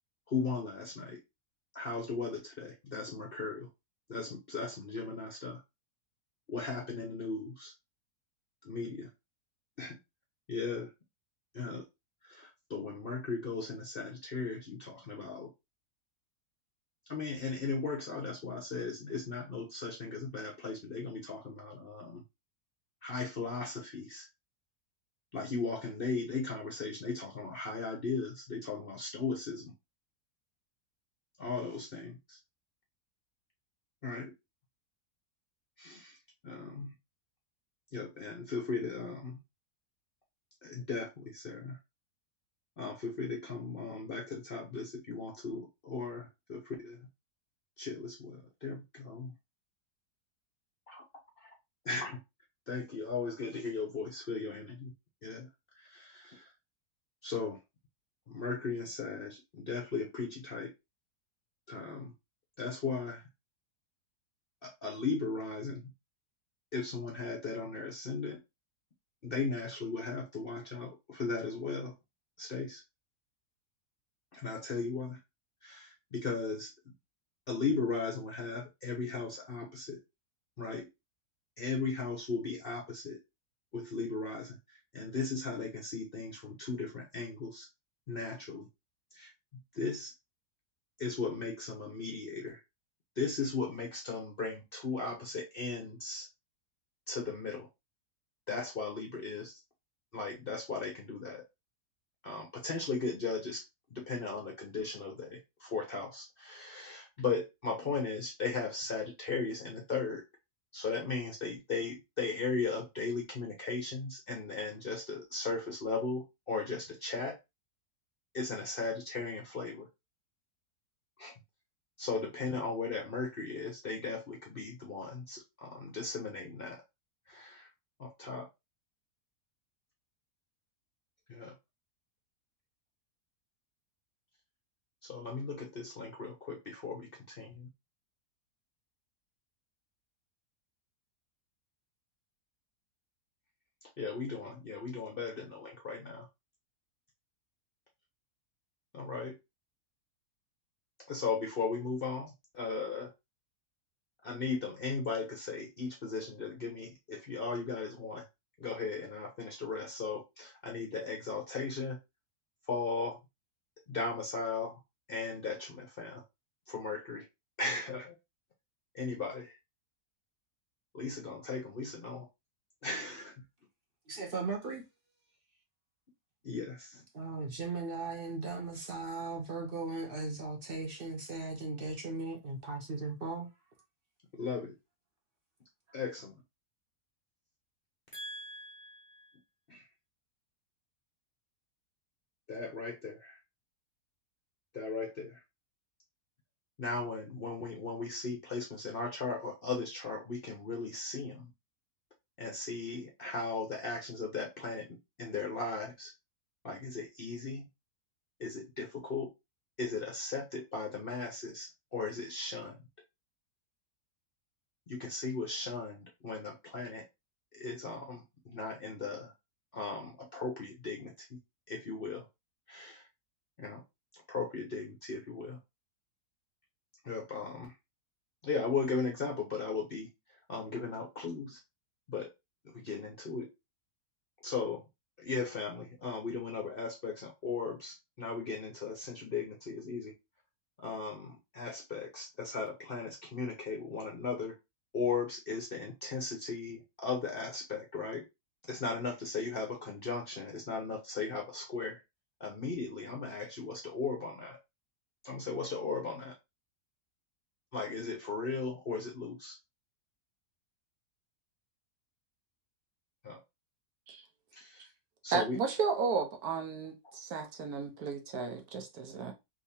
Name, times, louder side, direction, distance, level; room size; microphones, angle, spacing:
voice 1, 0.3-1.2 1.7-3.7 4.1-5.6 6.5-7.7 8.6-9.1 9.8-10.0 10.5-10.9 11.5-11.8 12.2-15.5 17.1-22.2 23.0-24.3 25.3-29.7 31.4-32.4 34.0-34.3 35.8-36.2 36.4-36.9 37.9-39.4 40.6-41.8 42.8-47.1 47.8-49.3 50.9-51.0 51.4-51.5 51.8-52.2 52.7-54.9 55.2-55.5 55.7-56.5 57.2-57.6 58.3-60.7 61.7-62.1 62.6-63.2 64.6-65.9 66.7-68.4 69.2-71.9 72.4-72.8 74.3-75.2 75.6-76.7 77.5-80.0 80.6-80.9 81.6-83.2 83.7-87.7 88.1-88.7 89.1-89.3 89.7-90.1 91.0-92.6 93.2-96.3 97.1-97.7 98.5-99.6 100.1-101.4 102.2-103.6 103.9-110.2 110.7-117.4 118.3-119.9 121.2-121.3 122.0-126.8 127.3-127.7 128.0-128.5 131.3-131.5 135.0-137.7 144.0-146.3 148.9-149.3 151.1-153.1 154.2-158.2 158.6-162.0 162.7-163.2 163.9-164.7 165.1-166.2 166.7-167.3 167.6-168.1 168.9-169.6 170.9-172.3 172.8-173.4 176.4-177.0 184.3-184.7 185.9-186.3 188.1-189.4 189.7-189.8 192.5-193.4 194.7-195.4 196.8-201.5 202.4-204.9 205.2-206.1 206.6-207.7 208.4-209.3 209.8-212.8 214.9-217.0 217.5-219.3 219.7-221.4 221.7-222.2 222.7-223.1 223.6-223.8 224.3-225.6 227.0-227.7 228.4-230.1 230.5-231.6 232.1-232.3 232.6-233.5 234.4-234.8 235.2-240.1 240.8-244.5 244.9-248.2 248.7-252.0 252.4-254.6 255.2-256.3 257.7-259.6 263.2-263.4 264.5-264.9 265.2-265.6, left 4 dB, 50° left, 0.7 m, -37 dB
voice 2, 174.1-174.8 177.1-183.5, right 3 dB, 45° right, 0.8 m, -37 dB
voice 3, 265.3-269.3, right 5 dB, 70° right, 1.2 m, -33 dB
3.6 x 2.8 x 2.7 m
omnidirectional pair, 1.7 m